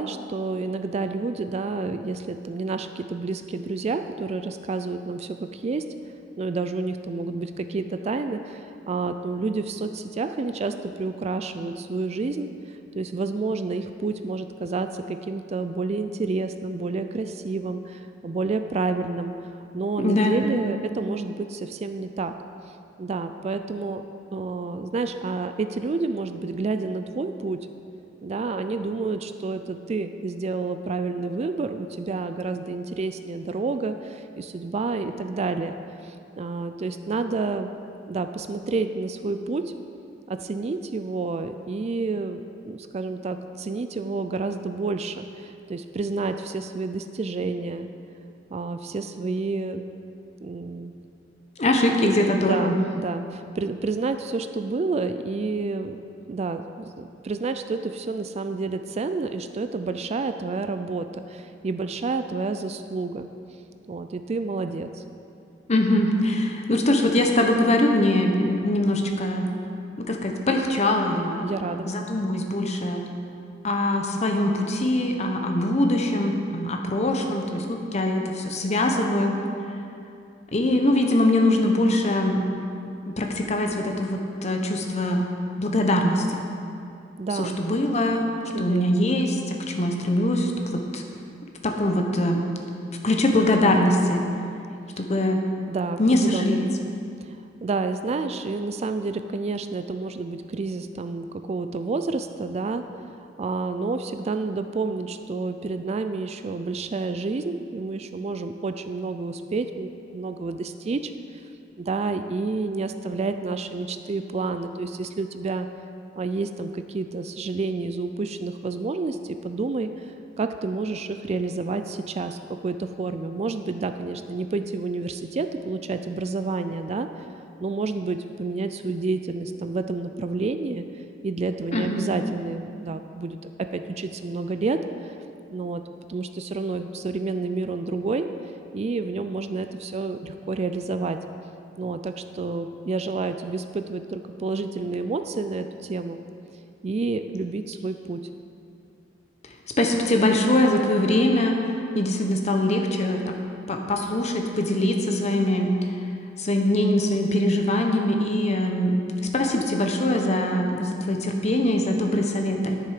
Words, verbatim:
что иногда люди, да, если это не наши какие-то близкие друзья, которые рассказывают нам все как есть, ну и даже у них там могут быть какие-то тайны, а, то люди в соцсетях, они часто приукрашивают свою жизнь, то есть, возможно, их путь может казаться каким-то более интересным, более красивым, более правильным, но на Да. деле это может быть совсем не так. Да, поэтому, э, знаешь, а эти люди, может быть, глядя на твой путь, да, они думают, что это ты сделала правильный выбор, у тебя гораздо интереснее дорога и судьба и так далее. А, то есть надо, да, посмотреть на свой путь, оценить его и, скажем так, ценить его гораздо больше. То есть признать все свои достижения, а, все свои, м, Ошибки где-то тоже. да, да, при- признать все, что было, и да, признать, что это все на самом деле ценно, и что это большая твоя работа и большая твоя заслуга. Вот, и ты молодец. Мгм. Ну что ж, вот я с тобой говорю, мне немножечко, ну, как сказать, полегчало, Я рада. задумываюсь больше о своем пути, о, о будущем, о прошлом. То есть, ну, я это все связываю. И, ну, видимо, мне нужно больше практиковать вот это вот э, чувство благодарности. Все, Да, что было, что у меня верно. есть, а к чему я стремлюсь, чтобы вот в таком вот э, в ключе благодарности, чтобы Да, не да. сожалеть. Да, и знаешь, и на самом деле, конечно, это может быть кризис там какого-то возраста, да, а, но всегда надо помнить, что перед нами еще большая жизнь, и мы еще можем очень много успеть, многого достичь, да, и не оставлять наши мечты и планы. То есть, если у тебя а, есть там какие-то сожаления из-за упущенных возможностей, подумай, как ты можешь их реализовать сейчас в какой-то форме. Может быть, да, конечно, не пойти в университет и получать образование, да, но, может быть, поменять свою деятельность там в этом направлении, и для этого не обязательно, да, будет опять учиться много лет, ну вот, потому что все равно современный мир, он другой, и в нем можно это все легко реализовать. Ну, а так что я желаю тебе испытывать только положительные эмоции на эту тему и любить свой путь. Спасибо тебе большое за твое время. Мне действительно стало легче так, по- послушать, поделиться своими, своим мнением, своими переживаниями. И э, спасибо тебе большое за, за твое терпение и за добрые советы.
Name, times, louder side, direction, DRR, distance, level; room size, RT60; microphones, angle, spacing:
voice 1, 0.0-5.8 6.4-12.5 12.9-22.3 23.0-24.0 24.3-27.6 28.2-35.8 36.0-37.7 38.1-39.7 40.3-47.9 48.5-49.9 50.4-50.9 52.0-56.6 57.0-63.3 63.9-65.0 71.4-71.9 87.2-87.6 88.5-89.1 95.7-96.6 97.2-111.1 111.8-115.7 116.2-127.3 127.6-130.8 131.2-133.4 133.7-135.2 135.5-135.8 136.1-138.3 138.7-141.2 141.8-146.2 146.8-148.2, right 3 dB, 35° right, 9 dB, 0.3 m, -29 dB
voice 2, 20.0-20.5 51.6-52.8 65.7-69.5 70.0-71.5 71.9-73.0 73.6-79.4 80.5-82.4 83.0-85.2 85.6-86.3 87.3-88.3 88.6-91.0 91.6-92.4 93.0-94.2 95.0-95.4 96.0-96.6 131.7-132.1 149.8-153.4 153.7-155.7 156.4-159.0 159.3-162.7, left 1 dB, 40° left, 3 dB, 0.9 m, -22 dB
10.5 x 6.7 x 5.0 m, 2.6 s
head